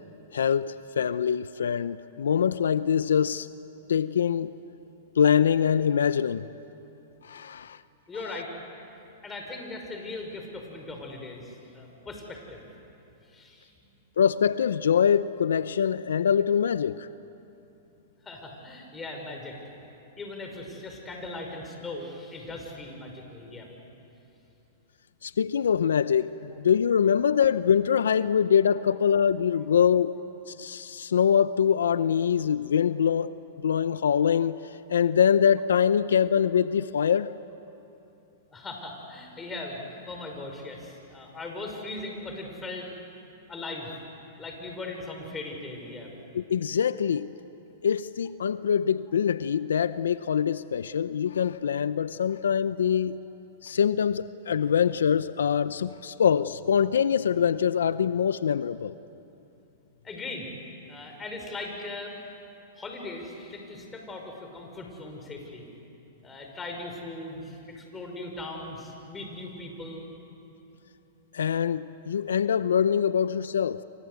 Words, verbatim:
health, family, friend. Moments like this, just taking, planning, and imagining. You're right. And I think that's the real gift of winter holidays, uh, perspective. Perspective, joy, connection, and a little magic. Yeah, magic. Even if it's just candlelight and snow, it does feel magical, yeah. Speaking of magic, do you remember that winter hike we did a couple of years ago? Snow up to our knees, wind blow, blowing, howling, and then that tiny cabin with the fire? Yeah, oh my gosh, yes. Uh, I was freezing, but it felt alive, like we were in some fairy tale, yeah. Exactly. It's the unpredictability that make holidays special. You can plan, but sometimes the symptoms adventures are sp- sp- spontaneous adventures are the most memorable. Agreed. Uh, and it's like uh, holidays let you step out of your comfort zone safely. Uh, try new foods, explore new towns, meet new people. And you end up learning about yourself.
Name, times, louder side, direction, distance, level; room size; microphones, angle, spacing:
voice 1, 0.3-3.5 3.9-4.6 5.2-6.5 7.2-7.8 14.2-17.1 25.2-30.2 30.5-34.6 34.9-37.3 46.3-47.3 47.8-53.2 53.6-58.9 71.3-73.8, left 8 dB, 85° left, 0.6 m, -24 dB
voice 2, 8.1-8.5 8.9-12.7 13.3-13.9 18.2-19.6 20.2-23.7 38.5-42.9 43.5-44.0 44.4-46.1 60.0-60.5 60.9-62.2 62.8-65.7 66.2-70.0, left 2 dB, 15° left, 5.7 m, -39 dB
28.5 x 25.5 x 8.2 m
hypercardioid pair, 130°, 0 cm